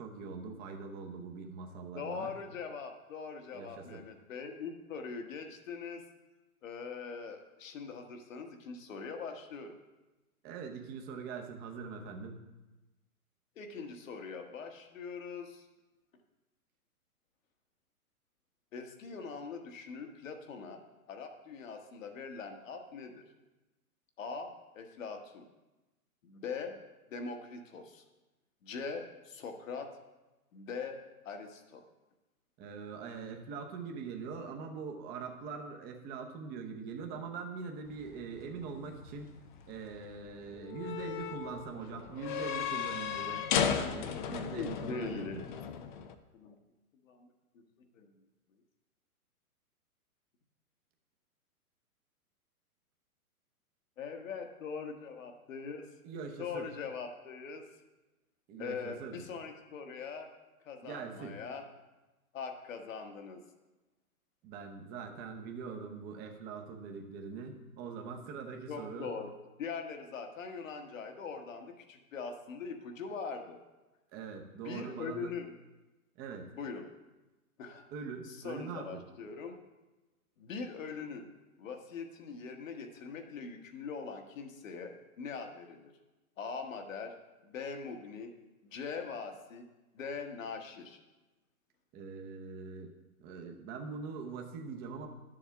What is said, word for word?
Çok iyi oldu, faydalı oldu bu bir masallar. Doğru bana. cevap, doğru cevap Yaşasın. Mehmet Bey. İlk soruyu geçtiniz. Ee, şimdi hazırsanız ikinci soruya başlıyorum. Evet, ikinci soru gelsin. Hazırım efendim. İkinci soruya başlıyoruz. Eski Yunanlı düşünür Platon'a Arap dünyasında verilen ad nedir? A. Eflatun, B. Demokritos, C. Sokrat, D. Aristo. Ee, Eflatun gibi geliyor ama bu Araplar Eflatun diyor gibi geliyordu ama ben yine de bir e, emin olmak için e, yüzde elli kullansam hocam. yüzde elli kullanayım. yüzde elli. Evet, doğru cevaptayız. Yaşasın. Doğru cevaptayız. Ee, bir sonraki soruya kazanmaya Gelsin. hak kazandınız. Ben zaten biliyorum bu Eflatun dediklerini. O zaman sıradaki Çok soru. Çok doğru. Diğerleri zaten Yunancaydı. Oradan da küçük bir aslında ipucu vardı. Evet, doğru. Bir ölünün. Evet. Buyurun. Ölü. Soruna başlıyorum. Bir ölünün vasiyetini yerine getirmekle yükümlü olan kimseye ne ad verilir? A. Mader, B. Mugni, C. Vasi, D. Naşir. Ee, ben bunu vasil diyeceğim ama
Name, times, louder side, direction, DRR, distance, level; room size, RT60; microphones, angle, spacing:
voice 1, 0.0-2.4 3.5-4.0 10.4-12.4 32.6-39.3 39.7-45.4 56.0-56.7 58.5-59.2 60.8-61.4 64.4-69.1 74.1-75.3 76.2-76.5 77.9-79.0 91.9-92.9 93.2-95.1, right 5 dB, 20° right, 3 dB, 0.9 m, -42 dB
voice 2, 1.9-6.0 6.6-9.7 13.5-15.6 18.7-20.8 21.1-23.2 24.2-25.5 26.2-26.8 27.1-28.0 28.6-29.9 30.5-31.0 31.2-31.8 44.5-45.5 46.3-46.5 47.0-48.1 54.0-55.9 56.4-57.6 58.6-60.3 60.6-61.6 62.3-63.4 68.7-69.3 69.6-73.6 74.6-75.5 76.5-76.8 77.6-77.8 78.3-79.6 80.4-81.3 81.6-85.9 86.4-87.1 87.4-88.3 88.6-89.6 89.9-91.0, left 5 dB, 60° left, 4 dB, 1.4 m, -42 dB
sound 1, 37.9-46.2, left 8 dB, 35° left, 0.6 m, -36 dB
11.0 x 7.2 x 3.5 m, 1.1 s
hypercardioid pair, 125°, 45 cm